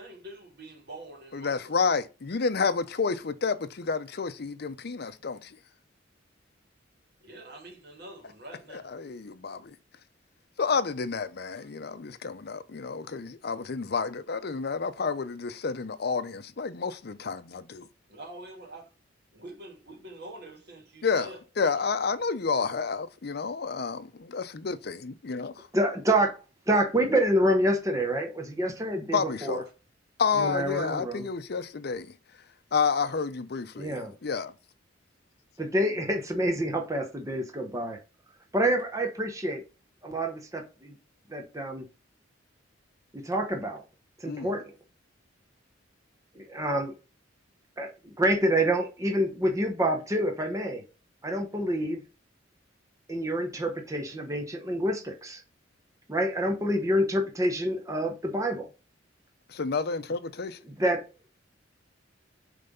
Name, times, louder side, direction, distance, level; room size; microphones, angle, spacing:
voice 1, 0.0-1.8 7.2-8.9 11.5-11.7 18.1-18.9 19.3-21.9, right 2 dB, 55° right, 2.0 m, -45 dB
voice 2, 1.3-5.6 8.7-9.7 10.6-17.9 21.0-21.3 21.6-25.7 29.1-29.6 30.2-32.1 32.7-34.5 44.3-44.5 59.5-60.6, left 5 dB, 55° left, 0.6 m, -30 dB
voice 3, 25.7-26.3 26.7-29.6 30.4-31.3 33.7-34.1 35.6-38.0 38.5-39.6 40.0-40.9 41.3-41.8 43.1-43.8 44.2-44.7 46.3-46.9 47.8-50.8 51.2-52.0 53.1-55.4 56.1-58.7 60.7-61.0, right 1 dB, 15° right, 1.0 m, -27 dB
7.3 x 3.3 x 5.4 m
head